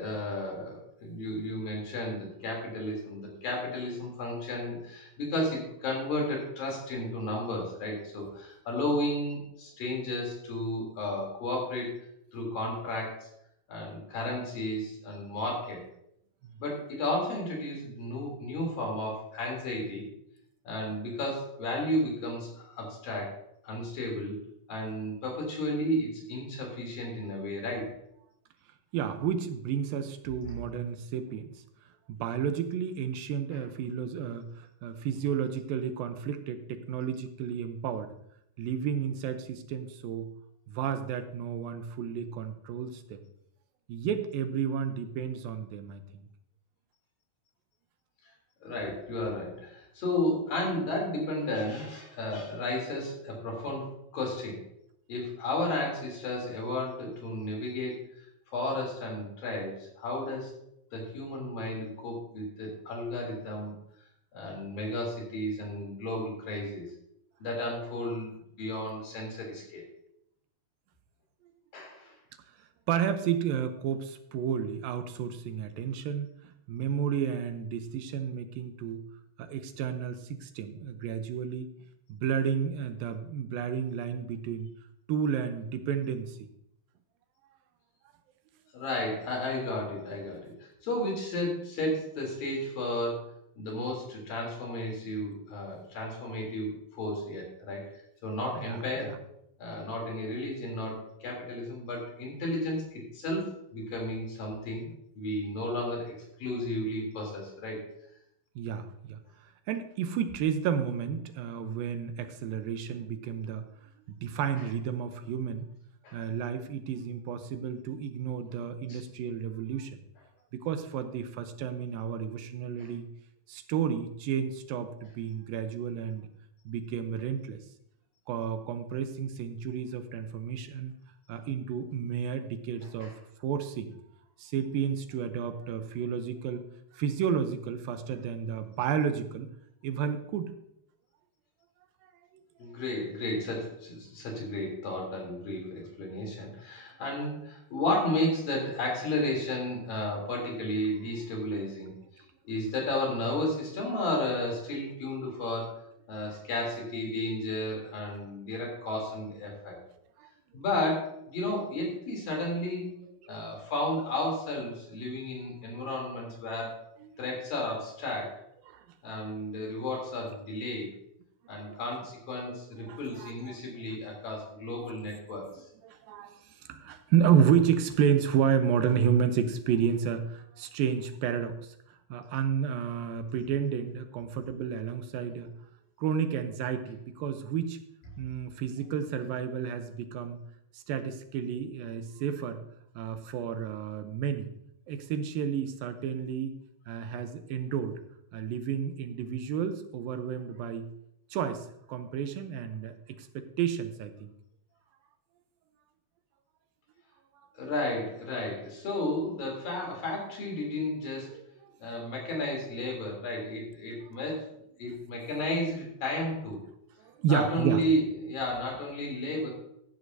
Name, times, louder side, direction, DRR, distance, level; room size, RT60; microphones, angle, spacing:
voice 1, 0.0-11.9 12.3-13.3 13.7-15.8 16.6-20.1 20.6-23.4 23.6-24.4 24.7-27.9 33.5-33.6 48.6-54.6 55.1-58.0 58.5-60.5 60.9-63.7 64.3-66.8 67.4-69.8 71.7-72.1 88.7-93.3 93.6-97.9 98.2-99.1 99.6-107.8 114.6-114.7 116.0-116.2 118.9-119.0 122.8-122.9 133.0-133.1 142.6-151.9 152.4-155.8 156.1-159.8 160.5-166.9 167.2-168.4 169.0-170.9 171.5-175.4 207.5-211.4 211.8-214.4 214.8-216.6 217.3-219.5, left 1 dB, 75° left, -1 dB, 5.0 m, -33 dB
voice 2, 28.9-31.5 32.1-38.1 38.6-40.3 40.7-43.2 43.9-46.0 72.9-76.3 76.7-79.0 79.4-81.7 82.1-84.7 85.1-86.4 98.6-99.2 108.6-109.2 109.7-113.7 114.1-115.7 116.1-120.0 120.5-123.0 123.5-126.3 126.7-127.6 128.3-130.9 131.3-133.1 133.4-133.9 134.4-136.7 136.9-139.5 139.8-140.5 160.2-160.3 163.2-163.5 168.7-168.9 171.6-171.8 172.4-172.6 172.8-173.6 175.8-176.4 176.7-181.7 182.1-185.5 186.0-187.8 188.2-190.4 190.7-192.6 193.0-194.5 194.9-196.6 196.9-198.0 198.3-200.9 201.3-204.3 207.4-207.5 211.3-211.8 214.1-214.2 217.0-217.8, right 8 dB, 85° right, 8 dB, 2.6 m, -31 dB
14.0 x 10.5 x 2.7 m, 0.75 s
omnidirectional pair, 4.0 m